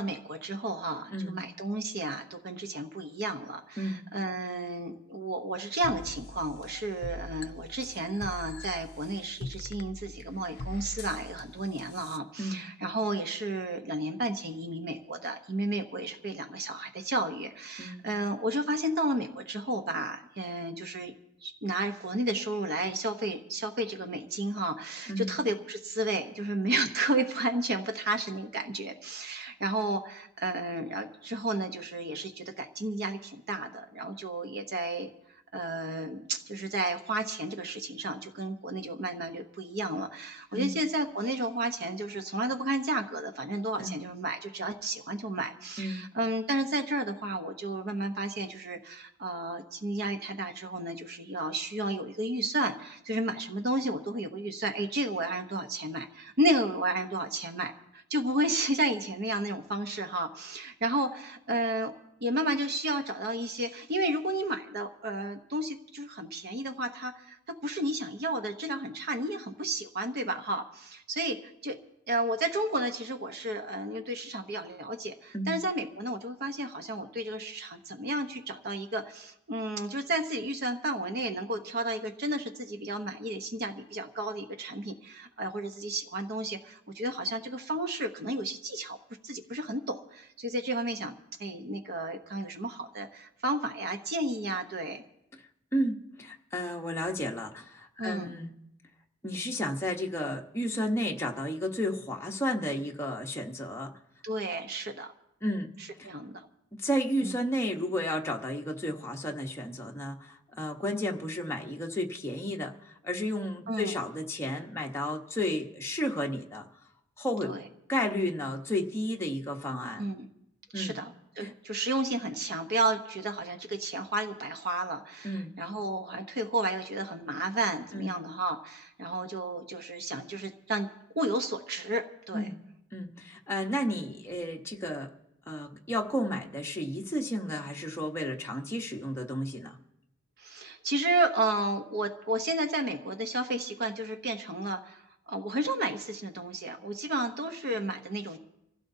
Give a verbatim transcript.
美国之后哈，这个嗯。买东西啊，都跟之前不一样了。嗯。嗯，我我是这样的情况，我是嗯，我之前呢，在国内是一直经营自己的贸易公司啦，也很多年了哈。嗯。然后也是两年半前移民美国的，移民美国也是为两个小孩的教育。嗯。嗯，我就发现到了美国之后吧，嗯，就是拿国内的收入来消费消费这个美金哈，就特嗯。别不是滋味，就是没有特别不安全、不踏实那种感觉。然后，呃，然后之后呢，就是也是觉得感经济压力挺大的，然后就也在呃，就是在花钱这个事情上，就跟国内就慢慢就不一样了。我觉得现嗯。在在国内时候花钱就是从来都不看价格的，反正多少钱嗯。就是买，就只要喜欢就买。嗯。嗯，但是在这儿的话，我就慢慢发现就是，呃，经济压力太大之后呢，就是要需要有一个预算，就是买什么东西我都会有个预算，哎，这个我要按多少钱买，那个我要按多少钱买，就不会是像以前那样那种方式哈。然后，呃，也慢慢就需要找到一些因为如果你买的，呃，东西就是很便宜的话，它它不是你想要的，质量很差，你也很不喜欢，对吧哈？所以就呃，我在中国呢，其实我是，呃，因为对市场比较了解，但是嗯。在美国呢，我就会发现好像我对这个市场怎么样去找到一个，嗯，就是在自己预算范围内能够挑到一个真的是自己比较满意的、性价比比较高的一个产品，呃，或者自己喜欢的东西，我觉得好像这个方式可能有些技巧不是自己不是很懂。所以在这方面想，哎，那个看看有什么好的方法呀、建议呀，对。嗯，呃，我了解了。嗯。嗯，你是想在这个预算内找到一个最划算的一个选择。对，是的，嗯。是这样的。在预嗯。算内如果要找到一个最划算的选择呢，呃，关键不是买一个最便宜的，而是用最嗯。少的钱买到最适合你的，后悔对。概率呢，最低的一个方案。嗯，是嗯。的，就就实用性很强，不要觉得好像这个钱花又白花了，嗯。然后好像退货吧，又觉得很麻烦，怎么样的嗯。哈。然后就就是想就是让物有所值，对。嗯，嗯，呃，那你，呃，这个，呃，要购买的是一次性的，还是说为了长期使用的东西呢？其实，呃，我我现在在美国的消费习惯就是变成了，呃，我很少买一次性的东西，我基本上都是买的那种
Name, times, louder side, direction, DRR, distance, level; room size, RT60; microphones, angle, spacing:
voice 1, 0.0-21.1 21.4-35.1 35.5-61.9 62.2-71.8 72.1-89.0 89.2-91.1 91.4-95.0 98.0-98.3 104.2-105.1 106.0-106.5 107.2-107.3 113.7-114.0 117.4-117.6 120.0-120.3 120.7-121.1 121.4-130.9 131.1-132.5 140.4-145.0 145.3-148.4, right 1 dB, 55° right, 7 dB, 0.9 m, -32 dB
voice 2, 1.1-1.4 3.8-4.0 12.4-12.7 17.8-18.0 25.1-25.3 40.5-40.7 43.8-44.0 45.8-46.1 75.3-75.6 95.7-98.5 99.2-103.9 105.4-105.7 106.0-106.1 106.8-116.6 117.2-117.5 117.9-120.0 120.7-121.0 121.4-121.5 125.2-125.5 127.9-128.2 132.3-132.6 132.9-135.1 135.5-139.8, equal, 15° left, 0 dB, 1.1 m, -32 dB
sound 1, 5.8-12.2, left 2 dB, 55° left, 0.7 m, -43 dB
25.5 x 16.0 x 2.7 m, 0.80 s
head